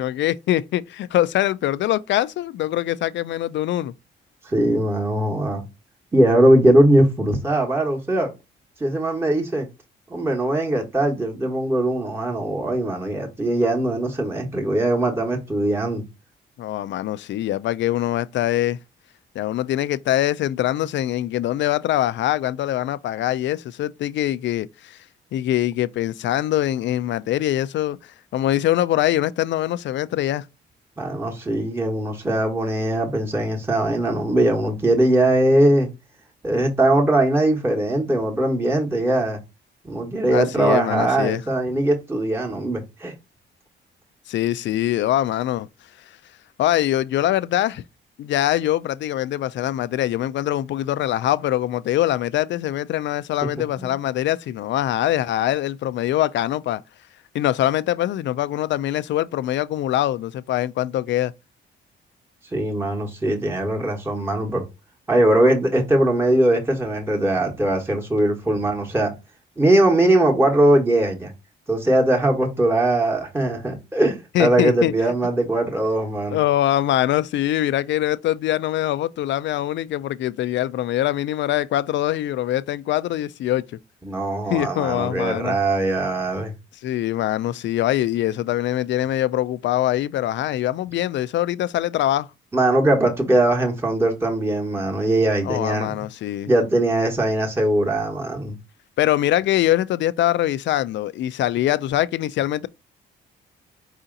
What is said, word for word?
No que, o sea, en el peor de los casos, no creo que saque menos de un uno. Sí, mano. Ah. Y ahora no me quiero ni esforzar, mano. O sea, si ese man me dice, hombre, no venga, tal, yo te pongo el uno, mano, voy, mano, ya estoy ya en noveno semestre, que voy a matarme estudiando. No, mano, sí, ya para que uno va a estar, eh, ya uno tiene que estar eh, centrándose en, en que dónde va a trabajar, cuánto le van a pagar y eso, eso estoy que, que, y que, y que pensando en, en materia y eso, como dice uno por ahí, uno está en noveno semestre ya. Mano, sí, que uno se va a poner a pensar en esa vaina, no, hombre, ya uno quiere ya es, es estar en otra vaina diferente, en otro ambiente, ya. Uno quiere ya Así es, mano, así trabajar, es. esa vaina y que estudiar, no, hombre. Sí, sí, oh, mano. Ay, yo, yo la verdad, ya yo prácticamente pasé las materias. Yo me encuentro un poquito relajado, pero como te digo, la meta de este semestre no es solamente pasar las materias, sino ajá, dejar el, el promedio bacano para. Y no solamente para eso, sino para que uno también le suba el promedio acumulado. Entonces, para ver en cuánto queda. Sí, mano, sí, tienes razón, mano, pero ay, yo creo que este, este promedio de este semestre te va, te va a hacer subir full, mano, o sea, mínimo, mínimo cuatro llegas ya, entonces ya te vas a postular a la que te pidan más de cuatro dos, mano. Oh, a mano, sí, mira que en estos días no me dejó postularme a única porque tenía el promedio era mínimo era de cuatro punto dos y mi promedio está en cuatro punto dieciocho. No, Y yo, a mano, oh, qué mano. rabia, vale. Sí, mano, sí, oye, y eso también me tiene medio preocupado ahí, pero ajá, y vamos viendo, eso ahorita sale trabajo. Mano, capaz tú quedabas en Founder también, mano, y ahí Oh, a tenía, mano, sí. ya tenía esa vaina asegurada, mano. Pero mira que yo en estos días estaba revisando y salía, tú sabes que inicialmente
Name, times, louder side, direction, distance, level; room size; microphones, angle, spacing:
voice 1, 0.0-3.9 16.6-18.8 19.4-25.0 25.3-30.4 40.3-41.4 44.3-45.7 46.6-47.8 48.2-56.8 57.3-61.3 74.3-74.9 76.3-83.6 84.5-85.6 86.8-92.3 95.5-96.5 99.0-102.7, left 13 dB, 65° left, 0.4 m, -23 dB
voice 2, 4.4-5.6 6.1-8.3 8.8-9.7 10.1-16.0 31.0-35.9 36.4-39.4 39.8-43.1 53.4-53.5 53.8-54.0 62.5-64.6 65.1-69.1 69.6-71.3 71.7-76.4 84.0-86.5 92.5-96.0 96.5-98.6, right 1 dB, 10° right, 1.1 m, -20 dB
4.9 x 2.8 x 3.7 m
cardioid pair, 125°, 20 cm